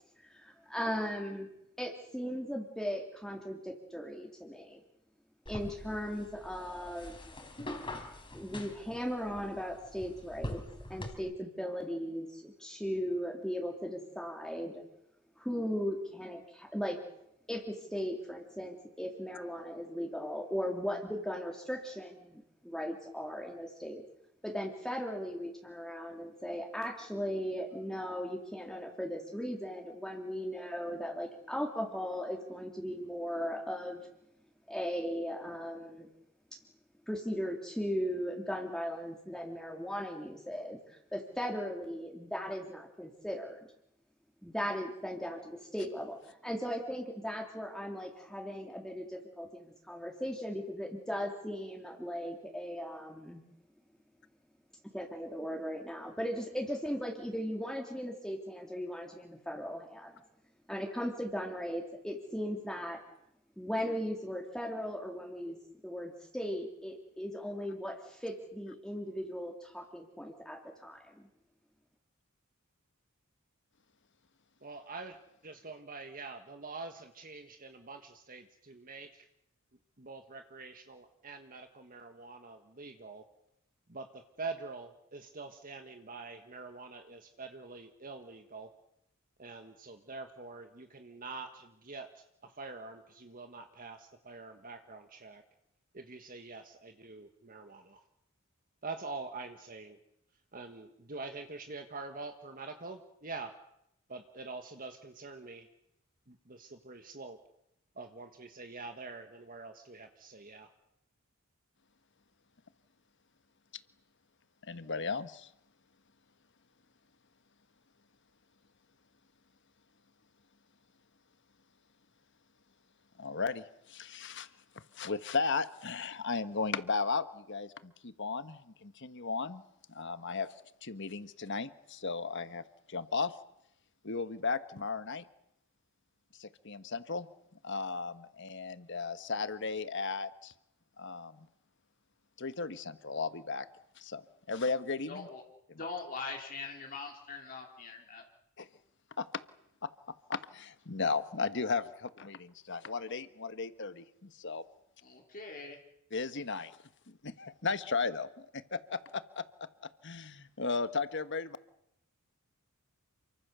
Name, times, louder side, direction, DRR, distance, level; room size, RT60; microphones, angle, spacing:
voice 1, 0.2-1.5 1.8-4.8 5.5-7.2 8.3-10.6 10.9-14.8 15.4-17.0 17.5-24.0 24.4-34.1 34.7-36.1 37.1-43.6 44.4-53.4 54.9-60.2 60.7-63.0 63.6-65.6 65.8-71.3, equal, 5° left, 0 dB, 3.2 m, -37 dB
sound 1, 5.5-11.1, left 1 dB, 25° left, 4.2 m, -44 dB
voice 2, 74.6-75.2 75.4-79.3 80.0-83.2 83.9-88.7 89.4-95.4 95.9-98.0 98.8-100.0 100.5-103.5 104.1-105.7 106.3-107.4 108.0-110.7, right 3 dB, 40° right, 6 dB, 1.7 m, -45 dB
voice 3, 114.6-115.5 123.2-124.5 124.7-129.6 129.9-130.5 130.8-132.6 132.9-133.3 134.0-135.2 136.4-137.3 137.6-140.5 141.0-141.5 142.4-143.7 144.0-144.2 144.5-145.3 148.6-148.7 149.2-149.3 150.3-154.6 156.1-156.7 157.1-159.4 160.0-161.6, left 4 dB, 55° left, 12 dB, 1.4 m, -35 dB
voice 4, 145.1-145.4 145.8-148.2 155.0-155.8, left 4 dB, 40° left, 1 dB, 3.1 m, -42 dB
29.5 x 24.0 x 6.9 m, 0.80 s
head